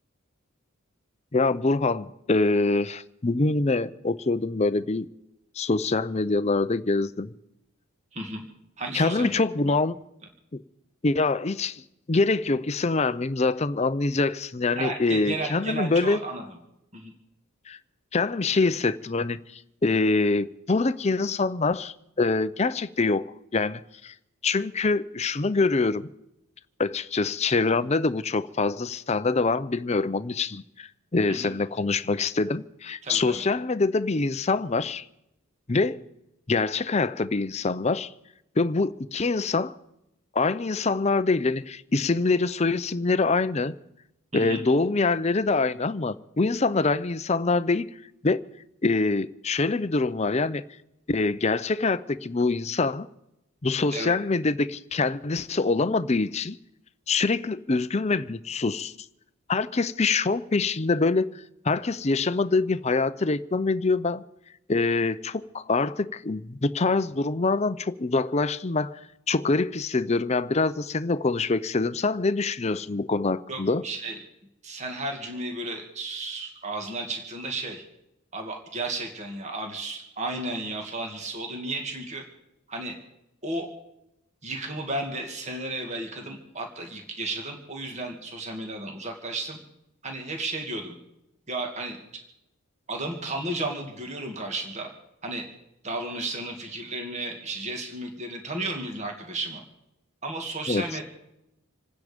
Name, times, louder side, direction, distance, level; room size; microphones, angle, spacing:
voice 1, 1.3-5.1 5.6-7.3 8.9-9.9 10.5-10.6 11.0-11.8 12.1-16.2 17.7-17.8 18.1-23.3 23.5-24.1 24.4-26.1 26.8-35.1 35.7-36.0 36.5-38.1 38.6-39.7 40.3-43.7 44.3-47.9 48.2-48.4 48.8-50.6 51.1-53.1 53.6-56.6 57.1-58.9 59.5-61.3 61.6-64.2 64.7-69.0 69.3-73.8 100.7-100.8, left 3 dB, 30° left, 0.6 m, -25 dB
voice 2, 8.1-8.5 8.8-9.3 14.8-16.4 16.9-17.1 31.3-31.5 33.0-33.4 44.3-44.6 53.9-54.1 73.5-74.2 74.6-77.8 78.3-82.2 82.7-83.0 83.4-83.7 84.4-89.6 90.0-90.9 91.5-92.2 92.9-94.9 95.2-95.5 95.8-99.6 100.2-101.0, right 2 dB, 30° right, 2.3 m, -33 dB
27.0 x 9.7 x 5.2 m
head